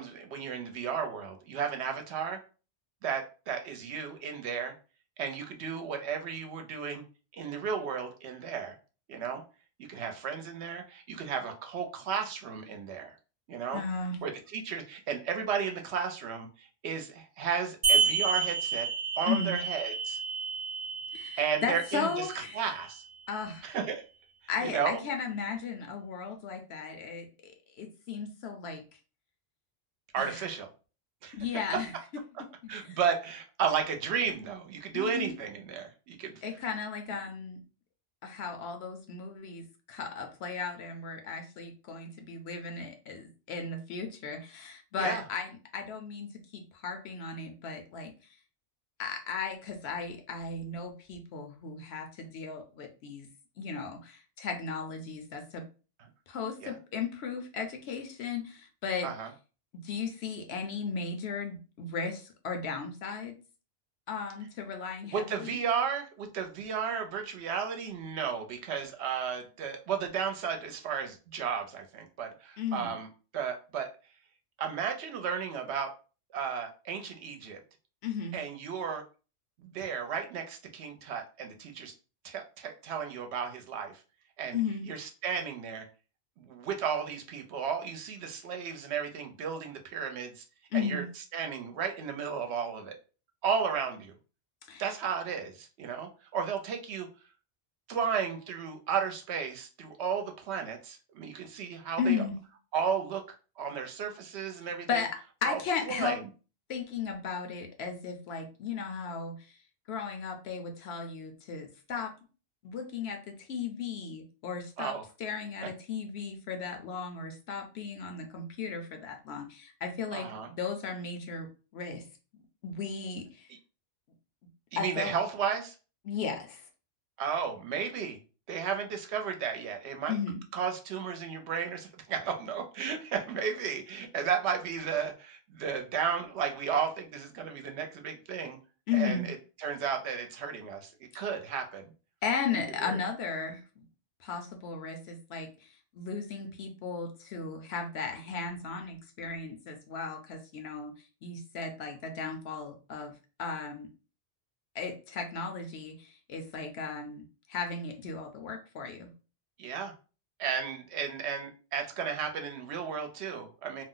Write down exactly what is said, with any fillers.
when you're in the V R world, you have an avatar that that is you in there, and you could do whatever you were doing in the real world in there, you know? You could have friends in there. You could have a whole classroom in there, you know, Uh, where the teachers and everybody in the classroom is has a V R headset on their mhm. heads and they're That's in this so class. uh, You I I know? can't imagine a world like that. It it it seems so, like Artificial. Yeah. But, uh, like a dream, though. You could do anything in there. You could f It kinda like, um, how all those movies ca uh, play out and we're actually going to be living it is in the future. But Yeah. I I don't mean to keep harping on it, but, like, I I 'cause I I know people who have to deal with these, you know, technologies that's Uh, supposed to yeah. improve education, but Uh-huh. do you see any major risk or downsides, um, to relying With the heavily VR with the VR, virtual reality, no, because, uh, the well, the downside as far as jobs, I think, but, Mhm. um, the but imagine learning about, uh, ancient Egypt, Mhm. and you're there right next to King Tut, and the teacher's te te telling you about his life, and Mhm. you're standing there with all these people, all you see the slaves and everything building the pyramids, and you're Mhm. standing right in the middle of all of it, all around you. That's how it is, you know? Or they'll take you flying through outer space, through all the planets. I mean, you can see how they Mhm. all look on their surfaces and everything But I while can't help flying. thinking about it as if, like, you know how growing up, they would tell you to stop looking at the TV or stop Oh. staring at a TV for that long or stop being on the computer for that long. I feel like Uh-huh. those are major risks. We Y You I mean the felt health-wise? Yes. Oh, maybe. They haven't discovered that yet. It might c Mhm. cause tumors in your brain or something, I don't know. Maybe, and that might be the the down like, we all think this is gonna be the next big thing, and Mhm. it turns out that it's hurting us. It could happen. And It could. another possible risk is, like, losing people to have that hands-on experience as well, 'cause, you know, you said, like, the downfall of, um, eh, technology is, like, um, having it do all the work for you. Yeah. And and and that's gonna happen in real world too. I mean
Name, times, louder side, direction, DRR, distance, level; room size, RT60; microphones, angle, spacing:
voice 1, 0.0-2.4 3.0-4.7 5.2-7.0 7.4-8.8 9.1-9.4 9.8-13.1 13.5-13.8 14.2-18.9 19.2-20.2 21.4-23.0 23.6-24.0 24.6-25.0 30.1-30.7 31.2-31.4 31.7-31.8 32.7-36.4 45.0-45.2 56.6-56.8 59.0-59.3 65.1-73.1 73.3-73.9 74.6-75.9 76.3-77.6 78.3-79.0 79.6-81.9 82.2-84.0 84.4-85.9 86.4-90.4 90.7-91.0 91.3-92.9 93.4-94.1 94.8-97.1 97.9-102.2 102.7-103.2 103.6-105.0 105.5-105.6 105.9-106.2 114.8-115.0 115.6-115.7 120.1-120.5 123.5-123.6 124.7-125.7 127.2-128.2 128.5-130.2 130.5-138.6 138.9-141.9 142.8-143.0 159.6-159.9 160.4-163.8, right 7 dB, 70° right, 5 dB, 0.8 m, -34 dB
voice 2, 13.7-14.2 19.3-19.6 21.1-22.6 23.3-23.7 24.5-28.8 30.2-30.5 31.3-31.9 32.6-33.0 34.9-35.3 36.4-37.6 38.2-48.1 49.0-53.3 53.6-55.6 56.3-59.1 59.8-63.3 64.1-65.6 72.6-72.9 78.0-78.4 84.5-84.9 90.7-91.0 94.7-94.8 102.0-102.3 104.9-106.2 106.7-109.4 109.9-112.1 112.6-114.9 115.2-122.0 122.6-123.5 124.8-125.1 126.0-126.6 130.1-130.4 138.9-139.3 141.1-141.3 142.2-143.6 144.2-145.7 145.9-150.9 151.2-153.1 153.4-153.9 154.7-157.2 157.5-159.1, left 5 dB, 70° left, 5 dB, 0.8 m, -35 dB
sound 1, 17.8-22.8, right 6 dB, 35° right, 0.8 m, -30 dB
2.5 x 2.0 x 3.7 m, 0.34 s
omnidirectional pair, 1.2 m